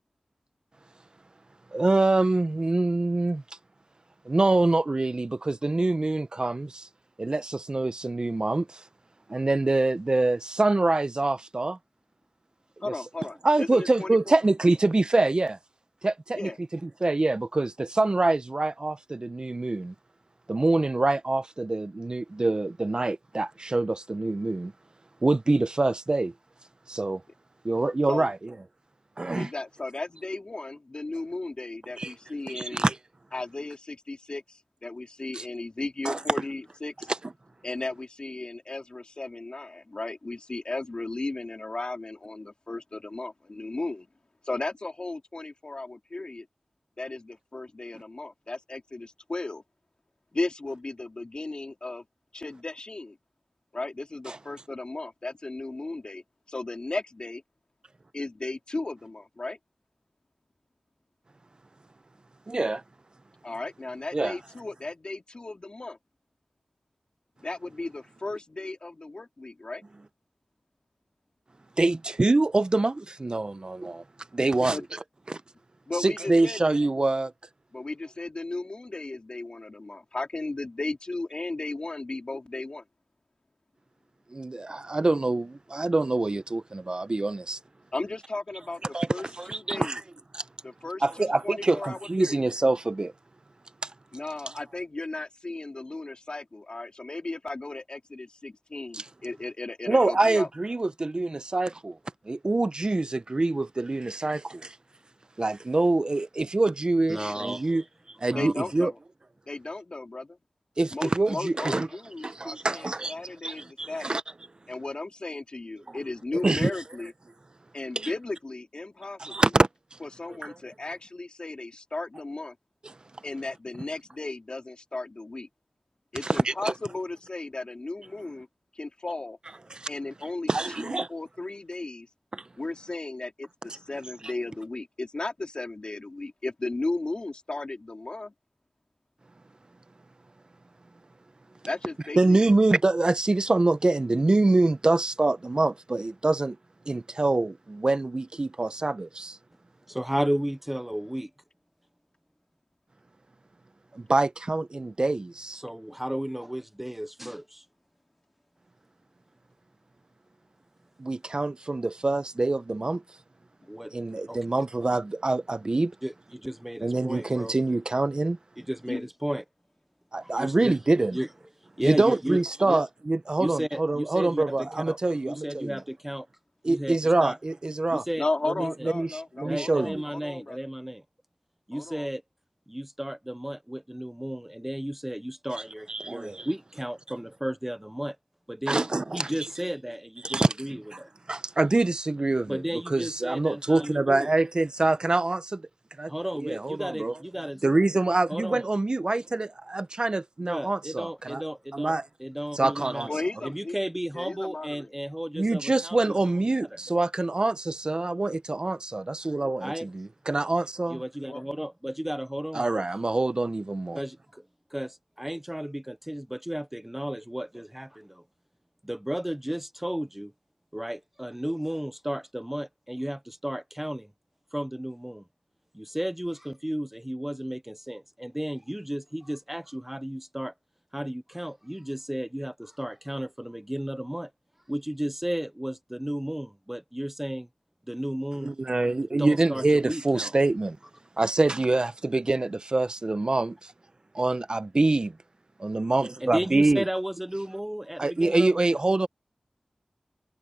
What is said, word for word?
Um, no, not really, because the new moon comes, it lets us know it's a new month, and then the the sunrise after. Hold on, hold on. I thought to, to, technically, to be fair, yeah, Te- technically yeah. to be fair, yeah, because the sunrise right after the new moon, the morning right after the new the the night that showed us the new moon, would be the first day. So you're you're so, right, yeah. That, so that's day one, the new moon day that we see in Isaiah sixty-six, that we see in Ezekiel forty-six, and that we see in Ezra seven nine, right? We see Ezra leaving and arriving on the first of the month, a new moon. So that's a whole twenty-four hour period. That is the first day of the month. That's Exodus twelve. This will be the beginning of Chedeshim, right? This is the first of the month. That's a new moon day. So the next day is day two of the month, right? Yeah. All right. Now that yeah. day two, that day two of the month, that would be the first day of the work week, right? Day two of the month? No, no, no. Day one. But, but Six days said, shall you work. But we just said the new moon day is day one of the month. How can the day two and day one be both day one? I don't know. I don't know what you're talking about. I'll be honest. I'm just talking about the first two days. The first I think, I think you're confusing yourself a bit. No, I think you're not seeing the lunar cycle. All right, so maybe if I go to Exodus sixteen, it it it. it no, I agree with the lunar cycle. All Jews agree with the lunar cycle. Like, no, if you're Jewish no. and you and they you, don't if you're, though. They don't though, brother. If most, if you're most, Jew- most Jews are saying Saturday is the Sabbath, and what I'm saying to you, it is numerically and biblically impossible for someone to actually say they start the month and that the next day doesn't start the week. It's impossible to say that a new moon can fall and in only two or three days we're saying that it's the seventh day of the week. It's not the seventh day of the week. If the new moon started the month, that's just basically... The new moon, I see this one I'm not getting. The new moon does start the month, but it doesn't entail when we keep our Sabbaths. So how do we tell a week? By counting days. So how do we know which day is first? We count from the first day of the month. What, in okay. the month of Ab, Ab, Abib. You, you just made his point, and then point, you continue bro. counting. You just made his point. I, I really didn't. You're, yeah, you don't you're, restart. You're, you, hold, you on, said, hold on, hold on, hold on, brother. I'm gonna tell you. You I'm said you, you have to count. Israel, Israel. No, hold on. Let me, no, no, let me show you. That ain't my name. That ain't my name. You hold said on. You start the month with the new moon, and then you said you start your, your week count from the first day of the month. But then he just said that, and you disagree with that. I do disagree with but it because I'm not talking about anything. So can I answer? The, can I, hold on, yeah, hold you on, gotta, bro. You gotta, the reason why I, you on. went on mute. Why are you telling? I'm trying to now yeah, answer. It don't, can it don't, it I, don't, it don't, so I can't answer. Well, if you can't be humble and, and hold yourself. You just went on mute, so I can answer, sir. I wanted to answer. That's all I wanted I, to do. Can I answer? You, but you gotta hold on. But you gotta hold on. All right, I'm gonna hold on even more. Because I ain't trying to be contentious, but you have to acknowledge what just happened, though. The brother just told you, right, a new moon starts the month, and you have to start counting from the new moon. You said you was confused, and he wasn't making sense. And then you just, he just asked you, how do you start, how do you count? You just said you have to start counting from the beginning of the month. What you just said was the new moon, but you're saying the new moon. No, you didn't hear the full count. statement. I said you have to begin at the first of the month on Abib. On the month and of then Abib. You say that was a new moon? At the I, wait, wait, hold on.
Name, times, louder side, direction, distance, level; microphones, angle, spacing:
voice 1, 1.7-3.4 4.3-6.9 7.2-8.8 9.3-11.8 12.8-12.9 13.4-15.6 16.0-16.5 17.0-19.9 20.5-24.7 25.2-26.3 26.9-27.2 27.6-28.5 29.2-29.5 32.0-32.1 32.5-33.0 35.3-35.4 36.0-36.2 54.3-54.4 62.5-62.8 64.1-64.3 71.8-74.0 74.3-75.0 75.3-75.4 76.0-77.3 84.3-87.6 88.9-89.1 89.4-90.0 90.3-90.4 91.0-93.1 93.8-93.9 98.9-99.0 99.9-102.0 102.3-104.8 105.4-108.9 110.8-111.9 112.2-113.2 113.4-114.2 115.9-116.0 116.4-116.7 118.0-118.1 119.2-119.7 120.4-120.5 126.2-126.7 129.7-129.9 130.5-131.1 132.3-132.4 142.2-146.6 146.9-149.4 153.9-155.6 161.0-163.0 163.9-165.9 166.8-168.4 170.1-171.2 171.8-175.8 176.6-178.0 178.6-180.0 185.9-186.5 188.7-189.3 190.2-190.5 191.3-192.6 192.9-195.7 196.0-196.1 196.4-197.2 197.6-201.4 201.7-202.1 202.5-203.1 205.4-211.0 212.5-214.0 238.4-240.8 241.2-243.7 244.1-245.1 245.6-246.8 248.0-249.1, right 2 dB, 45° right, 0.8 m, -25 dB
voice 2, 12.8-14.4 16.4-16.6 28.1-28.3 29.4-32.9 33.3-37.1 37.6-44.1 44.4-46.5 47.0-49.6 50.3-52.0 52.3-53.2 53.7-56.2 56.5-57.4 58.1-59.6 63.4-66.0 67.4-69.8 74.6-74.9 75.9-76.7 77.7-82.8 87.9-88.8 89.1-90.0 90.6-92.5 94.1-100.5 108.3-109.0 109.5-110.4 110.9-114.2 114.7-117.1 117.7-119.4 120.0-122.5 123.2-125.5 126.1-128.5 128.7-129.4 129.9-132.1 132.6-138.3 141.6-142.2 168.9-169.1 178.1-180.6 181.7-182.1 203.1-203.8 204.1-204.9 211.3-211.4, left 2 dB, 55° left, 3.0 m, -35 dB
voice 3, 107.1-107.7 108.2-108.7 149.9-151.3 155.6-157.7 163.7-163.9 164.3-164.4 166.0-167.5 168.6-169.4 170.2-170.8 171.1-171.3 171.8-172.8 173.4-175.0 175.3-176.3 176.6-177.4 177.9-178.3 178.6-178.9 179.4-181.0 181.7-182.2 182.7-188.2 188.5-191.1 192.5-194.3 196.1-197.6 198.3-198.7 200.4-201.9 202.2-206.2 206.5-206.7 209.6-209.9 210.9-212.8 213.9-214.4 214.7-218.2 218.8-220.3 220.7-224.1 224.5-225.2 225.7-230.5 230.9-234.3 234.7-237.5 237.9-238.5 239.2-240.3 246.2-248.7, equal, 10° right, 0.6 m, -33 dB
wide cardioid pair, 50°, 2 cm